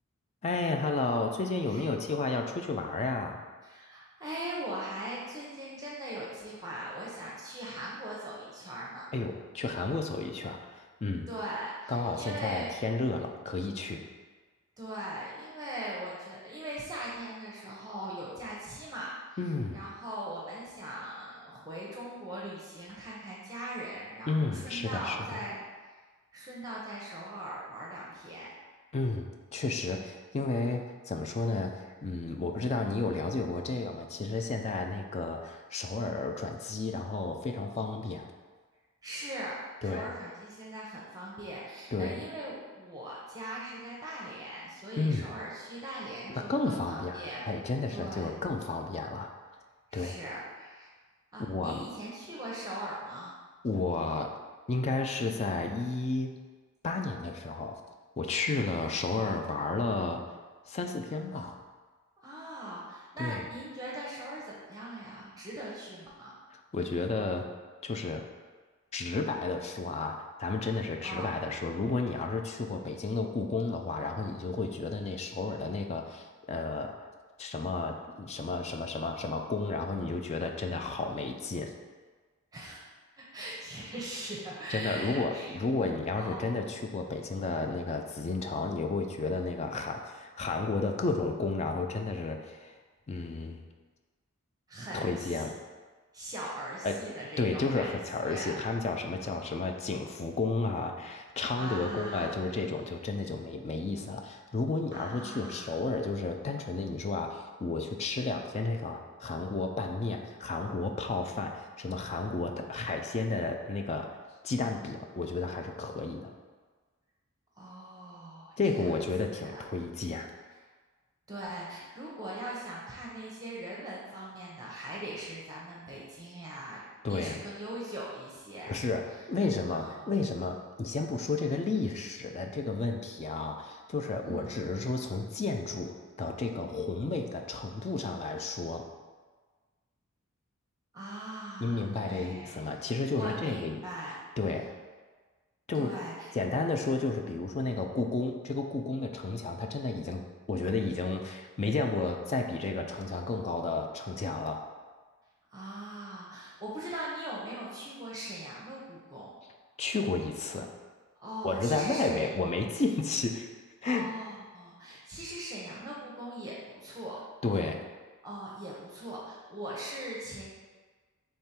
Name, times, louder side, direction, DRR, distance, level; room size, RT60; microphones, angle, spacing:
voice 1, 0.4-3.4 9.1-11.3 11.9-14.0 19.4-19.8 24.3-25.2 28.9-38.3 39.8-40.1 41.9-42.2 45.0-45.3 46.3-49.3 49.9-50.2 51.4-51.9 53.6-54.3 54.7-56.3 56.8-57.8 58.2-60.2 60.7-61.6 63.2-63.4 66.5-67.5 67.8-68.2 68.9-77.1 77.4-81.7 84.7-92.7 93.1-93.6 94.9-95.6 96.8-97.0 97.4-114.1 114.4-116.3 118.6-120.3 127.0-127.4 128.7-138.9 141.6-143.8 144.4-144.7 145.7-145.9 146.3-154.7 159.8-160.7 161.4-163.5 163.8-164.1 167.4-167.8, left 3 dB, 30° left, 5 dB, 0.3 m, -32 dB
voice 2, 3.6-9.1 11.3-12.7 14.8-19.1 19.7-25.6 26.3-28.5 30.7-30.8 39.0-47.5 47.9-48.3 49.9-50.9 51.3-53.3 62.2-66.3 71.0-71.3 82.5-82.8 83.2-86.5 94.7-95.4 96.1-97.9 98.2-98.6 99.4-99.5 101.6-102.4 104.9-105.8 117.6-119.0 119.4-119.7 121.3-126.8 127.1-128.7 129.7-130.1 134.2-134.5 140.9-142.9 143.1-144.3 145.7-146.3 155.5-159.3 161.2-162.3 163.8-167.2 168.2-170.4, right 1 dB, 20° right, -5 dB, 0.7 m, -40 dB
3.5 x 3.3 x 4.3 m, 1.4 s
head